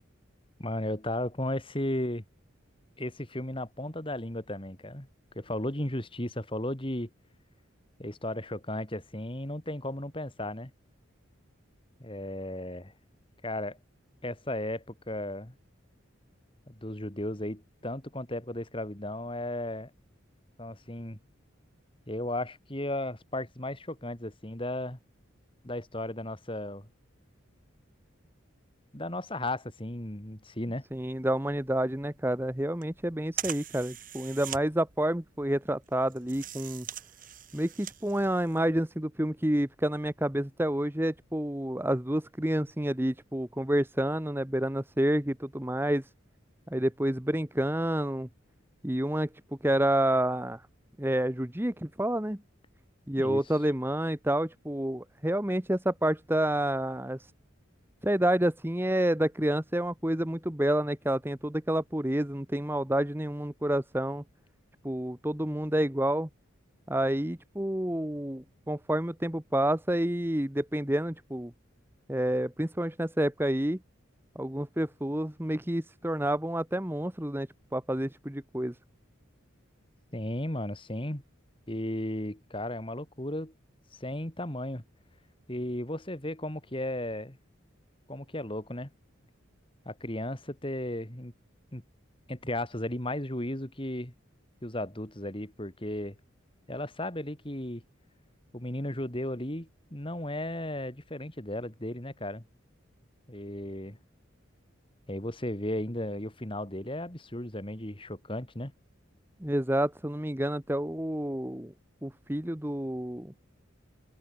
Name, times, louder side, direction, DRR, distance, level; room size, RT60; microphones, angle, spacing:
voice 1, 0.6-2.2 3.0-5.1 5.3-7.1 8.0-10.7 12.0-12.9 13.4-13.8 14.2-15.5 16.7-19.9 20.6-21.2 22.1-25.0 25.6-26.9 28.9-30.8 53.2-53.4 80.1-81.2 81.7-83.5 83.9-84.8 85.5-87.4 88.1-88.9 89.9-91.3 91.7-91.8 92.3-94.1 94.6-96.1 96.7-97.8 98.5-102.4 103.3-104.0 105.1-108.7, left 1 dB, 25° left, 2.6 m, -35 dB
voice 2, 30.9-36.8 37.5-46.1 46.7-48.3 48.8-49.3 49.6-50.6 51.0-52.4 53.1-57.3 58.0-64.2 64.8-66.3 66.9-71.5 72.1-73.8 74.3-77.5 77.7-78.8 109.4-111.7 112.0-113.3, right 1 dB, 10° right, 1.1 m, -29 dB
sound 1, 30.9-38.8, right 10 dB, 40° right, 4.1 m, -42 dB
open air
head